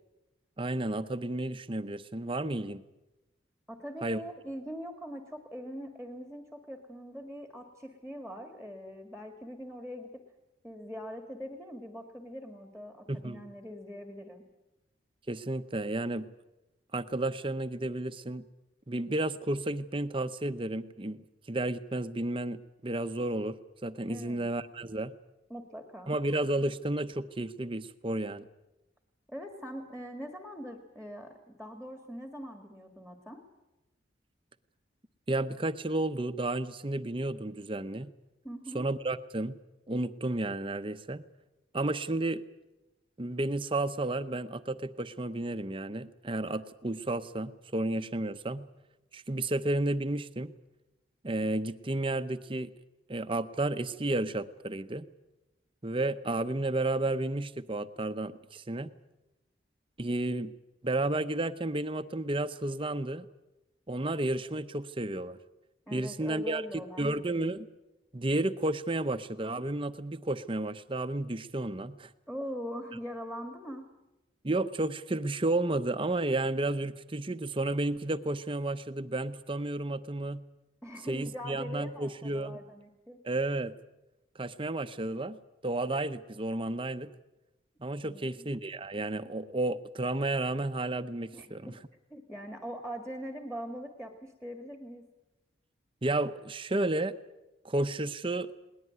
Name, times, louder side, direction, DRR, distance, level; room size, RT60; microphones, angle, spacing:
voice 1, 0.6-2.8 4.0-4.2 13.1-13.4 15.3-16.3 16.9-18.4 18.9-21.2 21.5-25.1 26.1-28.5 35.3-38.1 38.7-39.6 39.9-41.2 41.7-42.4 43.2-48.7 49.1-50.5 51.2-52.7 53.1-55.1 55.8-58.9 60.0-60.5 60.8-63.3 63.9-65.4 65.9-67.7 68.1-72.1 74.4-80.4 81.1-82.6 83.2-83.7 84.3-85.4 85.6-87.1 87.8-91.7 96.0-97.1 97.6-98.5, right 2 dB, 30° right, 11 dB, 0.8 m, -32 dB
voice 2, 3.7-10.2 10.6-14.4 24.1-24.5 25.5-26.1 29.3-33.4 38.4-38.8 65.9-67.1 72.3-73.9 80.8-83.2 88.0-88.5 91.3-91.5 92.1-95.1, equal, 5° left, 6 dB, 1.7 m, -42 dB
21.0 x 19.0 x 9.3 m, 1.0 s
head